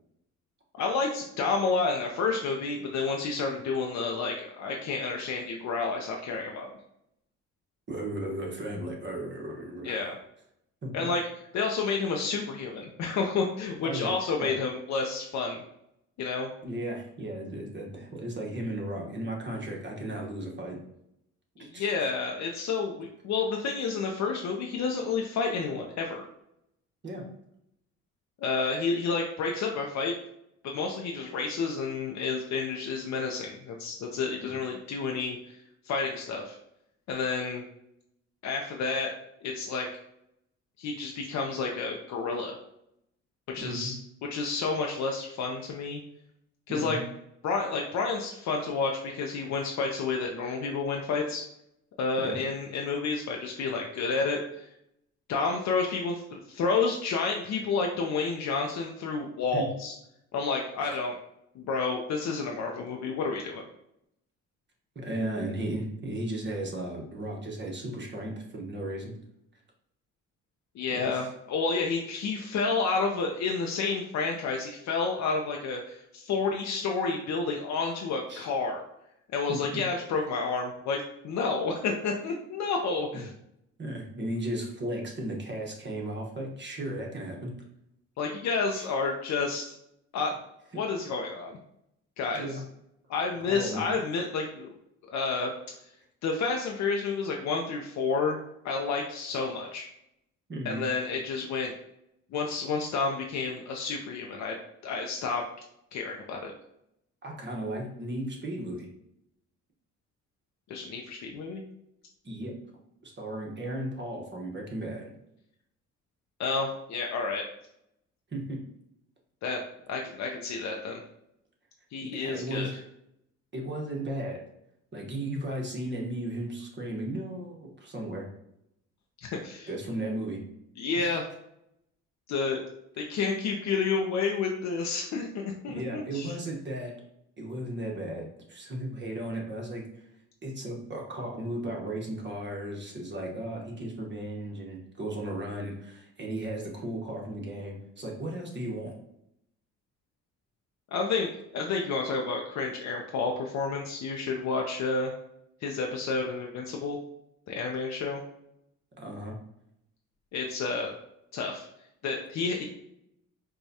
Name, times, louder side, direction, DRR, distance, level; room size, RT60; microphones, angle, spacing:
voice 1, 0.8-6.7 9.8-10.2 10.9-11.2 11.5-15.6 16.2-16.5 21.6-26.2 28.4-30.1 30.6-35.6 35.8-36.6 37.1-37.6 38.4-39.1 39.4-39.9 40.8-42.6 43.5-44.0 44.2-46.0 46.7-47.0 47.4-51.4 52.0-54.7 55.3-59.9 60.3-61.1 61.6-63.6 70.8-78.8 79.3-83.3 88.2-89.7 90.1-90.3 90.8-91.6 92.2-92.6 93.1-94.7 95.1-95.5 96.2-98.4 98.6-99.9 100.6-101.7 102.3-104.6 104.8-105.4 105.9-106.5 110.7-111.6 116.4-117.5 119.4-119.6 119.9-121.0 121.9-122.7 129.3-129.7 130.8-131.3 132.3-132.7 133.0-136.3 150.9-155.1 155.6-157.0 157.5-158.2 160.3-160.9 161.3-161.7 162.0-162.6, left 4 dB, 65° left, 1 dB, 0.5 m, -30 dB
voice 2, 7.9-10.0 10.8-10.9 13.8-14.1 14.4-14.5 16.6-20.8 21.6-21.9 27.0-27.2 34.4-34.5 43.6-43.9 46.7-47.0 52.2-52.4 59.5-59.7 60.8-60.9 64.9-69.1 70.9-71.3 78.3-78.5 79.5-79.8 83.1-83.2 83.8-87.5 88.7-88.9 92.3-92.6 93.5-93.9 100.5-100.8 107.2-108.9 112.2-112.5 113.0-115.1 118.3-118.6 122.2-122.8 123.5-124.4 124.9-128.3 129.7-130.4 130.9-131.2 135.7-136.9 137.4-139.8 140.4-148.9 159.0-159.4, right 1 dB, 35° right, 0 dB, 1.1 m, -35 dB
4.6 x 2.3 x 2.7 m, 0.78 s
cardioid pair, 90°, 30 cm